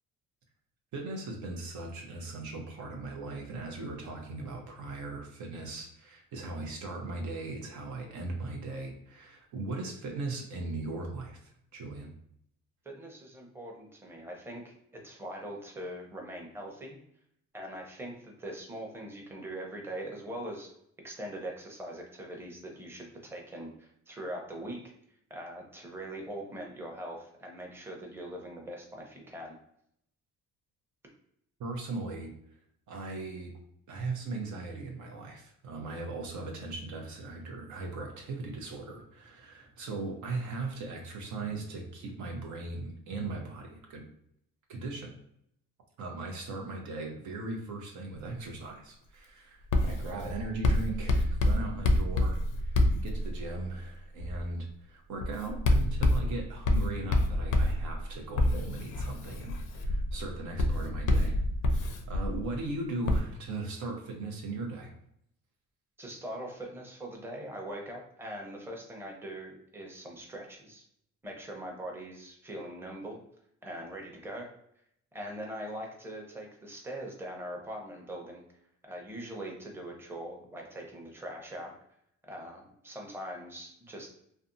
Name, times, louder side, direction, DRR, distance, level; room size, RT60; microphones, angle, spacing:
voice 1, 0.9-12.1 31.6-32.3 32.9-33.6 33.9-44.1 44.7-45.1 46.0-61.4 61.7-64.9, right 3 dB, 75° right, 2 dB, 0.7 m, -38 dB
voice 2, 12.8-17.0 17.5-20.7 21.0-24.8 25.3-29.6 66.0-70.8 71.2-73.2 73.6-74.5 75.1-78.4 78.8-81.7 82.2-84.1, right 1 dB, 10° right, 0 dB, 0.7 m, -42 dB
Writing, 49.7-53.6 54.2-54.5 55.2-62.6 63.1-63.2, left 1 dB, 90° left, 0.5 m, -28 dB
2.6 x 2.2 x 2.6 m, 0.72 s
cardioid pair, 90°, 30 cm